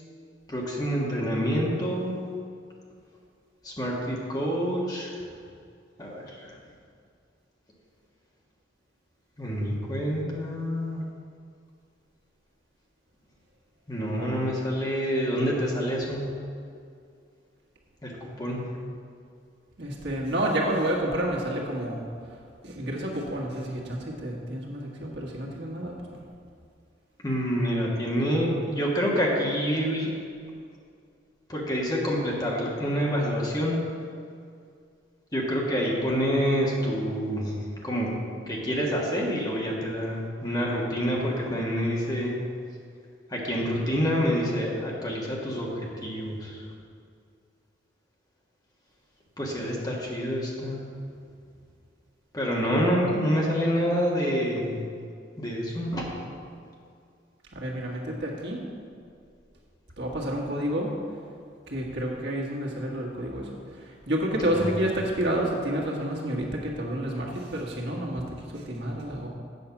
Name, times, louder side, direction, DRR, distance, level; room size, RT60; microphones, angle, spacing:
voice 1, 0.5-2.3 3.6-5.2 6.0-6.6 9.4-11.0 13.9-16.2 18.0-18.6 27.2-30.1 31.5-33.8 35.3-37.5 37.8-38.1 38.5-42.3 43.3-46.7 49.4-50.8 52.3-54.9 55.4-56.1 64.5-64.7, equal, 20° left, -3 dB, 1.5 m, -27 dB
voice 2, 19.8-22.0 22.6-26.2 57.5-58.6 60.0-60.9 61.7-69.3, right 1 dB, 65° right, -3 dB, 1.6 m, -29 dB
8.2 x 5.7 x 7.1 m, 2.3 s
head